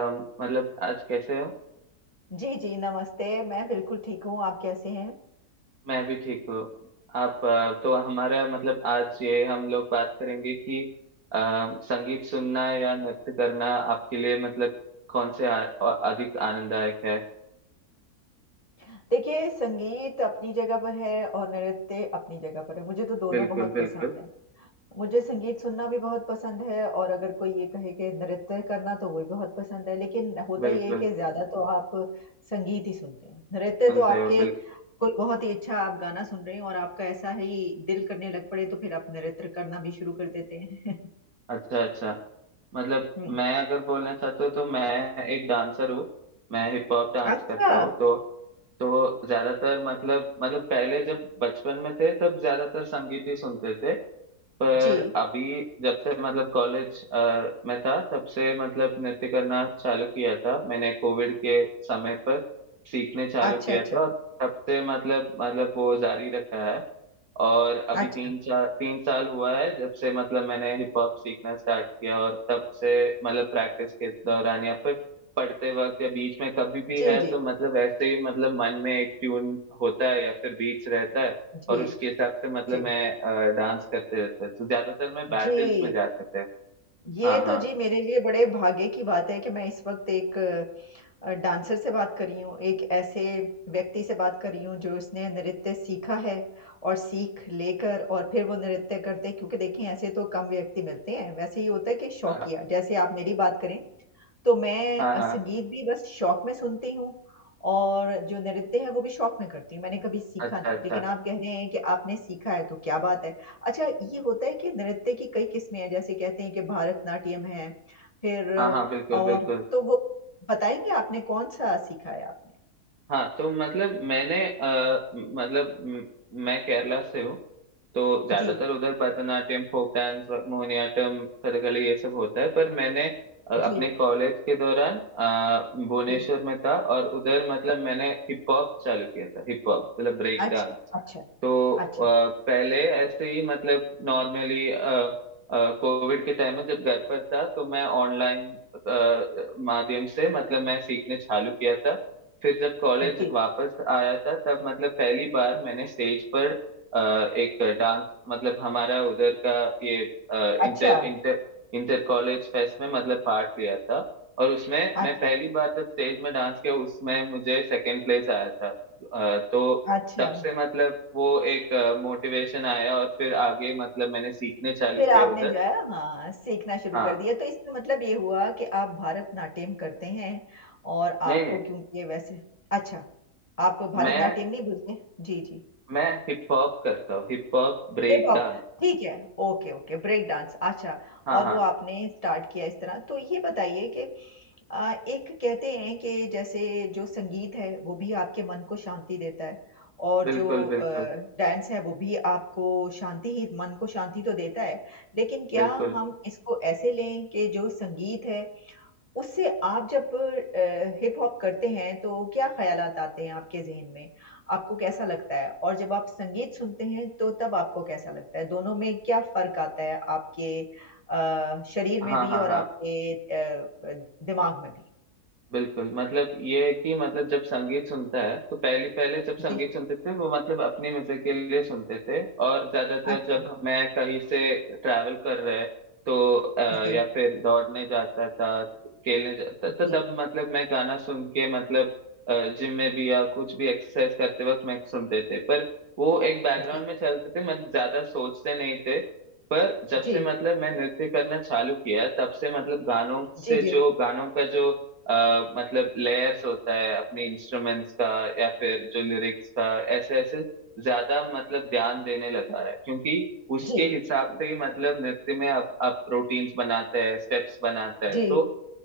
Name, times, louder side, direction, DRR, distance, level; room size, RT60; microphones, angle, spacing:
voice 1, 0.0-1.5 5.9-6.7 7.1-10.9 11.3-14.8 15.1-17.2 23.3-24.1 30.6-31.0 33.9-34.5 41.5-42.2 42.7-46.1 46.5-48.2 48.8-54.0 54.6-62.5 62.9-64.1 64.4-66.8 67.4-75.0 75.4-81.4 81.7-86.1 86.3-86.5 87.2-87.6 102.3-102.5 105.0-105.4 110.4-111.0 118.6-119.6 123.1-127.4 127.9-133.2 133.5-140.7 141.4-145.2 145.5-148.6 148.9-152.0 152.4-156.6 156.9-161.4 161.7-164.1 164.4-168.8 169.1-169.8 170.2-175.5 176.9-177.2 181.3-181.6 184.0-184.3 185.9-188.5 191.3-191.6 200.2-201.1 205.6-205.9 222.0-222.6 225.5-235.7 236.1-238.7 239.1-241.9 242.3-245.7 246.0-249.1 249.5-254.8 255.1-260.5 260.8-268.5, right 3 dB, 65° right, 4 dB, 2.1 m, -26 dB
voice 2, 2.3-5.1 18.8-23.7 23.9-24.1 24.9-32.1 32.5-34.5 35.0-41.0 43.2-43.4 47.2-47.9 54.8-55.1 63.4-64.0 67.9-68.3 77.0-77.4 81.7-81.9 82.7-82.9 85.3-85.9 87.0-90.7 90.9-103.8 104.4-110.2 110.5-118.8 119.1-120.0 120.5-122.3 128.4-128.6 133.7-133.8 136.1-136.2 140.4-140.5 140.9-141.2 141.8-141.9 153.0-153.3 160.6-161.1 165.0-165.3 169.9-170.4 175.0-182.4 182.7-183.1 183.6-185.6 188.1-188.4 188.8-194.4 194.7-208.9 209.2-224.7 229.5-229.6 233.0-233.4 236.8-237.0 239.8-240.0 246.7-246.8 250.1-250.2 253.4-253.7 263.6-263.9 268.1-268.4, left 1 dB, 25° left, 1 dB, 1.7 m, -28 dB
22.5 x 7.6 x 4.7 m, 0.80 s
omnidirectional pair, 1.7 m